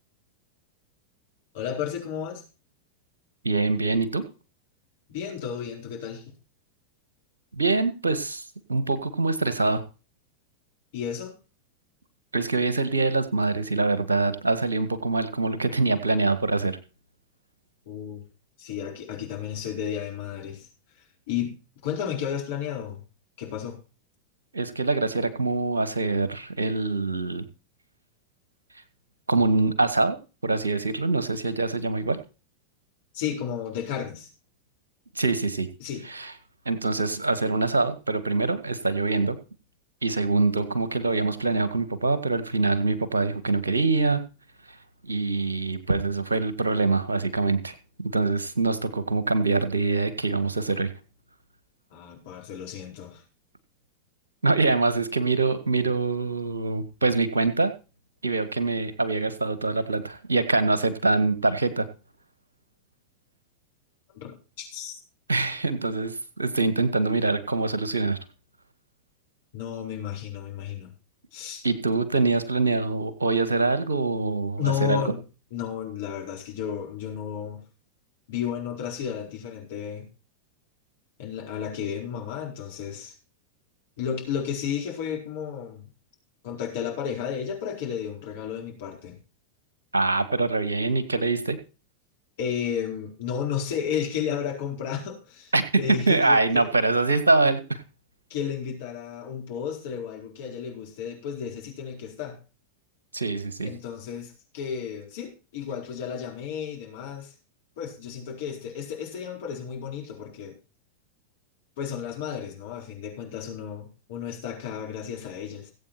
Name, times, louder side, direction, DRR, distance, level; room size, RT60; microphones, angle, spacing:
voice 1, 1.5-2.4 5.1-6.2 10.9-11.3 17.9-18.2 18.6-20.7 21.3-21.5 21.8-23.0 23.4-23.8 33.1-34.3 35.8-36.0 51.9-53.2 64.1-65.0 69.5-70.9 71.3-71.6 74.6-75.2 75.5-77.6 78.3-80.1 81.2-83.1 84.0-85.8 86.4-89.2 92.4-96.8 98.3-102.4 103.6-107.3 107.8-110.6 111.8-115.7, left 8 dB, 55° left, 0 dB, 4.3 m, -33 dB
voice 2, 3.4-4.2 7.6-9.8 12.3-16.8 24.5-27.5 29.3-30.2 30.4-32.2 35.2-35.7 36.1-36.3 36.7-39.4 40.0-44.2 45.0-47.7 48.0-50.9 54.4-57.7 58.2-61.9 65.3-68.2 71.6-75.0 89.9-91.6 95.5-95.6 95.9-97.8 103.1-103.7, right 3 dB, 75° right, 13 dB, 1.8 m, -24 dB
20.0 x 8.5 x 4.4 m, 0.33 s
figure-of-eight pair, 90°, 0 cm